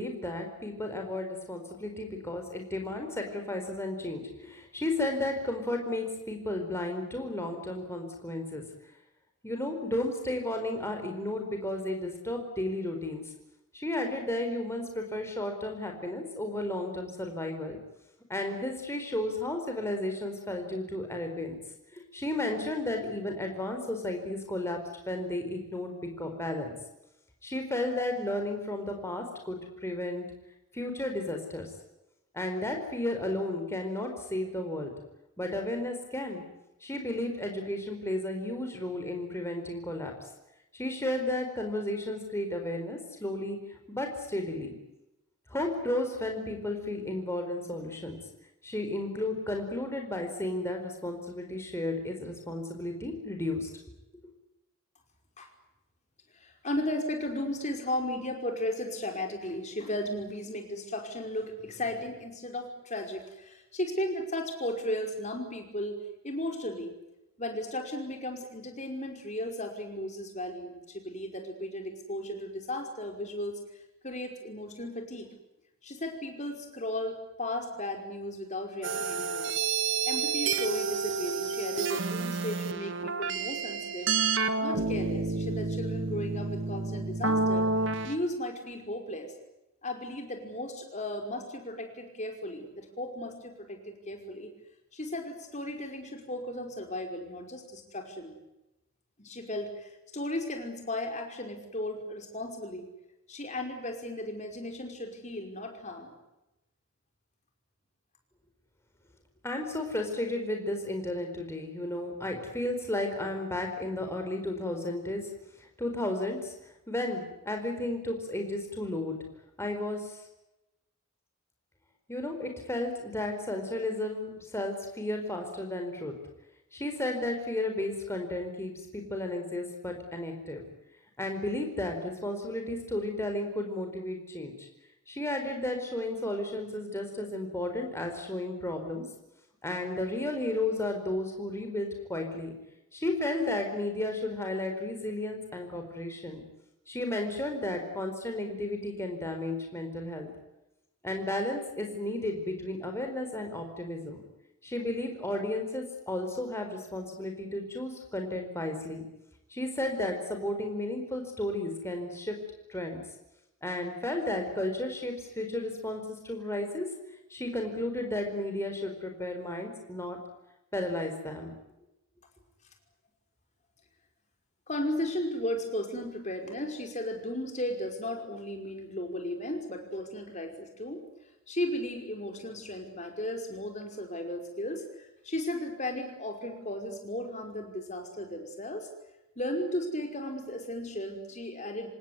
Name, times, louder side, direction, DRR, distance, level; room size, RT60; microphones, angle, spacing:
voice 1, 0.0-8.6 9.4-13.2 13.7-17.8 18.3-21.5 21.9-24.8 25.1-26.7 27.4-30.2 30.7-31.7 32.3-34.9 35.4-36.4 36.8-40.1 40.7-44.7 45.5-48.2 48.6-53.7 109.4-115.3 115.6-116.5 116.9-119.2 119.6-120.2 122.1-126.1 126.7-130.6 131.2-134.7 135.1-139.0 139.6-142.5 142.9-146.4 146.9-150.3 151.0-154.2 154.6-159.1 159.5-162.4 162.7-163.0 163.6-166.9 167.3-170.2 170.7-171.5, left 1 dB, 10° left, 3 dB, 4.5 m, -33 dB
voice 2, 56.3-66.9 67.4-73.6 74.0-75.3 75.8-79.6 80.0-84.2 84.6-87.7 88.1-89.3 89.8-94.5 94.9-98.4 99.2-102.9 103.3-106.1 174.7-181.0 181.5-188.9 189.4-191.9, left 1 dB, 35° left, 4 dB, 5.4 m, -35 dB
sound 1, 78.8-88.2, right 4 dB, 60° right, 1.9 m, -30 dB
26.5 x 19.0 x 9.7 m, 0.92 s
head